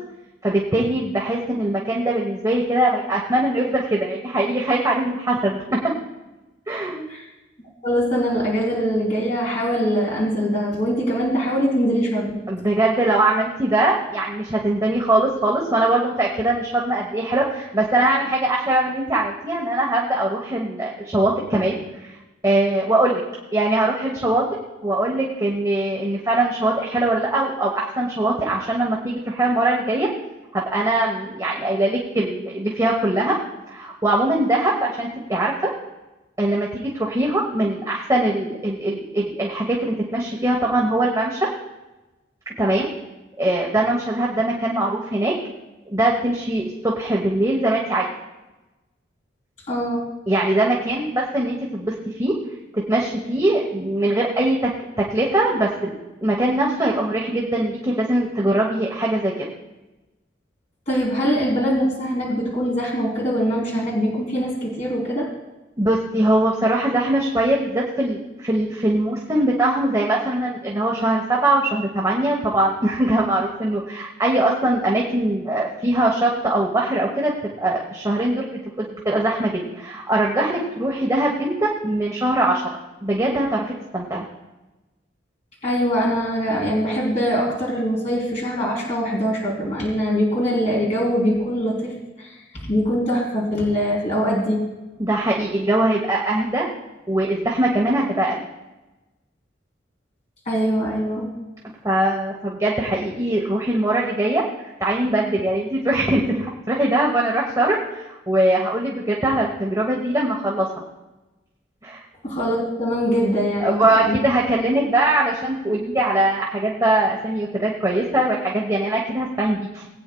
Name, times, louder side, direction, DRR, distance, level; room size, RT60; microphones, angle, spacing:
voice 1, 0.4-5.8 6.7-7.0 12.5-22.1 22.4-23.2 23.5-30.1 30.5-33.3 33.7-35.5 36.4-41.4 42.6-42.9 43.4-45.3 45.9-48.1 50.3-52.3 52.9-54.7 55.1-59.5 65.8-82.6 83.0-83.6 83.9-84.2 95.0-96.7 97.1-98.4 101.8-104.4 104.8-110.7 111.8-112.0 113.6-119.9, right 1 dB, 20° right, -2 dB, 1.1 m, -21 dB
voice 2, 7.8-12.4 49.7-50.0 60.9-65.3 85.6-91.9 92.2-92.3 92.6-94.6 100.4-101.3 112.2-113.8 114.0-114.2, equal, 35° left, -4 dB, 3.3 m, -22 dB
20.5 x 9.0 x 2.3 m, 1.1 s
head